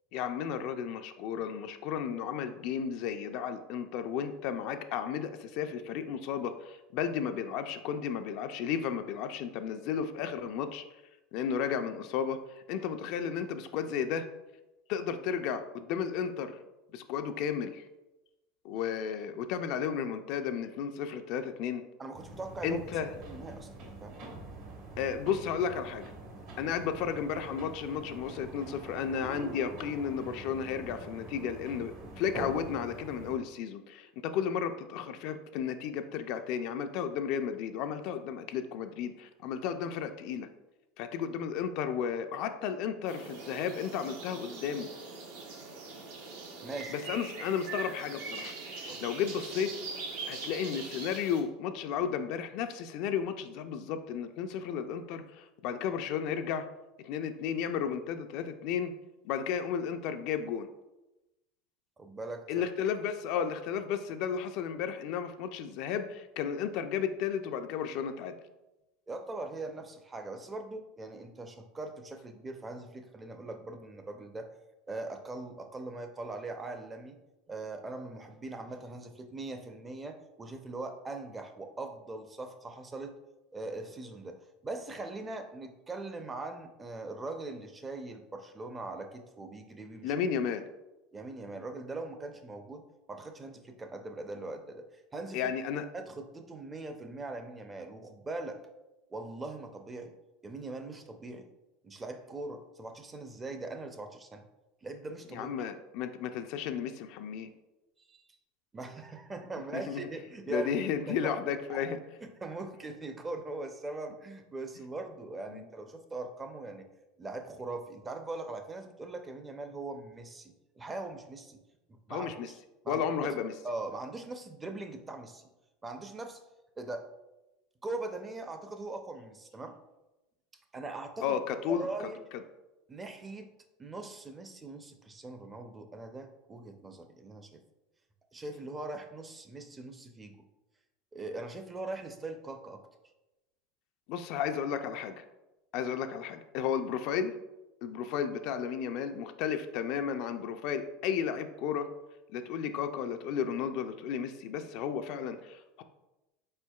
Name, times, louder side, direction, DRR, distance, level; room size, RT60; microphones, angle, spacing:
voice 1, 0.1-10.8 11.3-14.3 14.9-16.6 16.9-17.8 18.6-21.8 22.6-23.1 25.0-26.1 26.6-40.5 41.0-44.9 46.9-49.7 50.3-56.7 57.0-58.9 59.2-60.7 62.5-68.4 90.0-90.6 95.3-95.8 105.3-107.5 109.7-110.0 110.5-112.0 115.5-115.7 122.1-122.5 122.9-123.5 131.2-132.4 144.1-145.2 145.7-147.3 147.8-151.9 152.3-155.8, left 7 dB, 60° left, 8 dB, 0.3 m, -33 dB
voice 2, 22.0-22.8 23.3-24.2 46.6-46.9 48.9-49.0 62.0-62.5 63.3-63.4 69.1-74.5 74.9-77.2 77.5-83.2 83.5-90.1 91.1-95.5 95.9-98.6 99.1-100.1 100.4-101.5 101.8-104.4 104.8-105.6 108.0-108.2 108.7-110.7 111.1-111.4 111.7-111.9 112.2-116.9 117.2-121.6 121.9-122.3 122.8-123.3 123.6-125.5 125.8-126.4 126.8-127.1 127.8-129.8 130.7-131.4 131.7-132.2 132.9-133.5 133.8-137.6 138.3-140.4 141.1-142.8, right 2 dB, 20° right, 6 dB, 0.4 m, -41 dB
sound 1, 22.1-33.4, right 2 dB, 65° right, 1.3 m, -45 dB
sound 2, 43.1-51.4, right 4 dB, 80° right, 0.9 m, -42 dB
4.3 x 4.3 x 2.3 m, 0.99 s
supercardioid pair, 120°, 0 cm